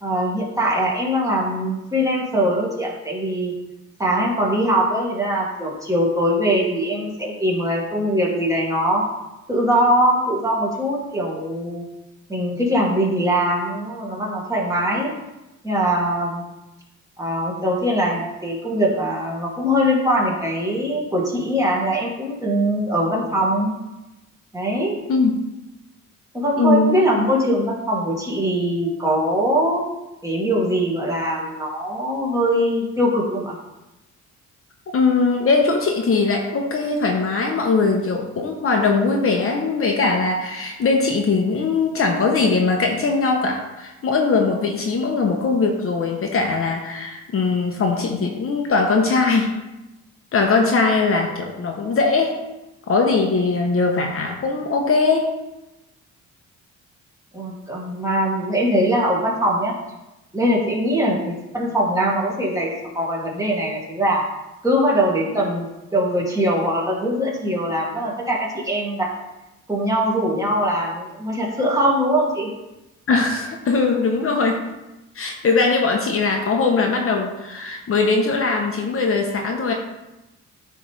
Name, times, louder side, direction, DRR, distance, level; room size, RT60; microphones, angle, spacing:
voice 1, 0.0-3.5 4.0-9.0 9.5-11.9 12.3-15.1 15.6-16.4 17.2-23.8 24.5-25.0 26.3-29.8 30.2-33.6 57.3-59.7 60.3-64.3 64.6-69.1 69.7-72.5, equal, 10° right, -4 dB, 1.9 m, -22 dB
voice 2, 25.1-25.4 26.6-27.0 34.9-49.5 50.3-52.4 52.9-55.3 73.1-74.6 75.1-79.7, left 4 dB, 45° left, 2 dB, 0.9 m, -20 dB
9.7 x 3.4 x 3.3 m, 0.98 s
cardioid pair, 90°, 30 cm